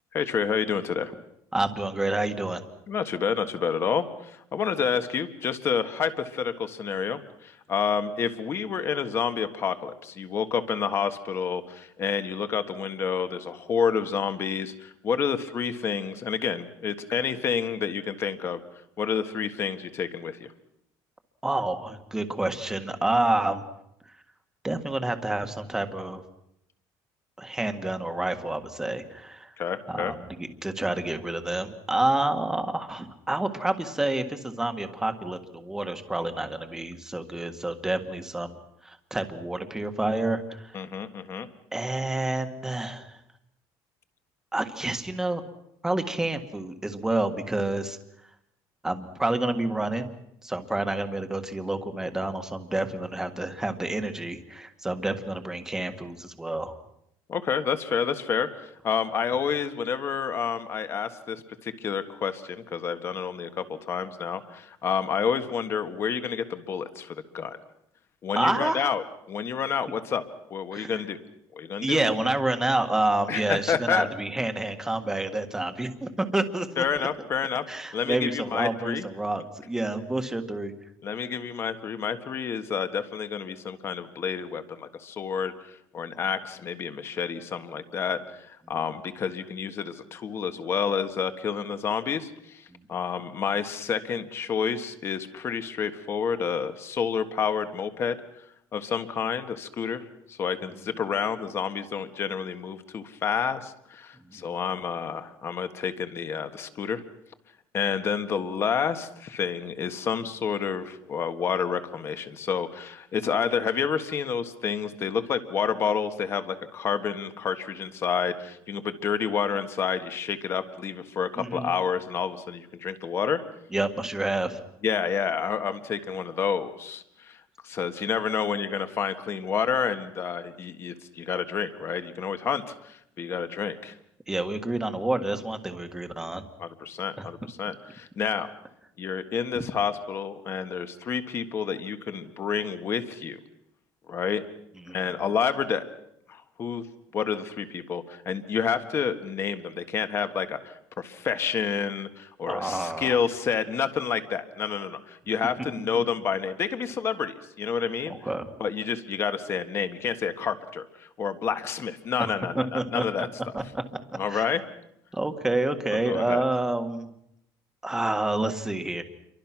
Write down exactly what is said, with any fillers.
Hey Trey, how you doing today? I'm doing great. How you doing? Not too bad, not too bad at all. I wanted to ask you just a hypothetical scenario. Um, if we were in a zombie apocalypse, you woke up in the hospital and you look out the window, there's a horde of zombies. What are the three things? And again, it's anything that you can think of. What are the three things you're taking with you? Oh, good question. Um, definitely gonna have to have some type of handgun or rifle, I would say, Okay, okay. um, to get, to try to get rid of them. Uh, I would probably say if it's a zombie apocalypse, the water's probably not gonna be so good. So definitely some type of water purifier. Mm-hmm, mm-hmm. And I guess, you know, probably canned food as well because I'm probably gonna be running, so I'm probably not gonna be able to go to your local McDonald's. So I'm definitely gonna have to have the energy. So I'm definitely gonna bring canned foods as well. Okay, that's fair. That's fair. Um, I always, whenever um, I ask this particular question, because I've done it only a couple times now, um, I always wonder where you're going to get the bullets for the gun. When you run Ah, out, when you run out, what's up? What, what are you going to do? What are you going to do? yeah. When I run out, um, yeah, it's gonna have to be hand-to-hand combat at that time. Fair enough. Fair enough. Let me Maybe give you some my lumber, three. some rocks. Yeah, bush your three. Let me give you my three. My three is uh, definitely going to be some kind of bladed weapon, like a sword or an axe, maybe a machete, something like that, um, because you can use it as a tool as well as uh, killing the zombies. Um, my second choice is pretty straightforward, a solar-powered moped of some kind, a scooter, so I can zip around. The zombies don't generally move too fast, so I'm uh, I'm uh, taking the uh, the scooter. And then the last thing is some sort of uh, water reclamation. So it's either, have you ever seen those things? They look like water bottles. They have like a carbon cartridge inside. You can put dirty water inside, you shake it up, leave it for a couple of Hmm. hours, and all of a sudden you can drink the water. Yep, I sure have. Yeah, yeah, I, I'm taking one of those. Says you never know when you're going to find clean water, and uh, you, it's, you got to drink, right? You can always hunt, but you got to drink. Yeah, we agreed on the water. That's one thing we agreed on. one hundred percent, one hundred percent. Now, you're in this hospital and there's three people that you can bring with you, right? And Mhm. alive or dead. Who, what are the three people? And you have to name them. They can't have like a profession or a skill Ah, set, nothing like that. No, no, no, no. You have to know them by name. They can be celebrities, you know what I mean? okay. But you just, you got to say a name. You can't say a carpenter or a blacksmith. No, no, no, no, no. None of that stuff. All right? Okay, So okay. go ahead. Um, uh, let's see here.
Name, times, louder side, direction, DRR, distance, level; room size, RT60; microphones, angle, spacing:
voice 1, 0.1-1.1 2.9-18.6 19.0-20.5 29.6-30.1 40.7-41.5 57.3-67.6 68.2-70.2 70.5-71.2 71.5-72.1 73.3-74.1 76.8-77.6 77.9-79.1 81.0-85.5 85.9-98.1 98.7-100.0 100.3-107.0 107.7-123.4 124.8-127.4 127.6-134.0 136.6-138.5 139.0-143.4 144.1-144.4 144.9-145.8 146.3-146.8 147.1-158.1 158.6-163.5 164.2-164.6 166.0-166.4, left 7 dB, 30° left, 9 dB, 1.5 m, -29 dB
voice 2, 1.5-2.6 21.4-23.6 24.6-26.2 27.4-29.5 29.9-40.8 41.7-43.2 44.5-45.4 45.8-48.0 48.8-50.1 50.4-56.8 68.4-68.9 70.7-71.0 71.8-77.1 77.7-80.7 92.7-92.8 104.3-104.5 121.4-121.7 123.7-124.6 134.3-136.5 139.5-139.6 144.9-145.0 152.5-153.2 155.9-156.0 158.1-158.5 162.2-163.3 163.5-163.6 164.3-164.6 165.1-167.1 167.8-169.0, right 2 dB, 5° right, 7 dB, 1.7 m, -28 dB
29.5 x 24.0 x 6.1 m, 0.77 s
cardioid pair, 180°, 9 cm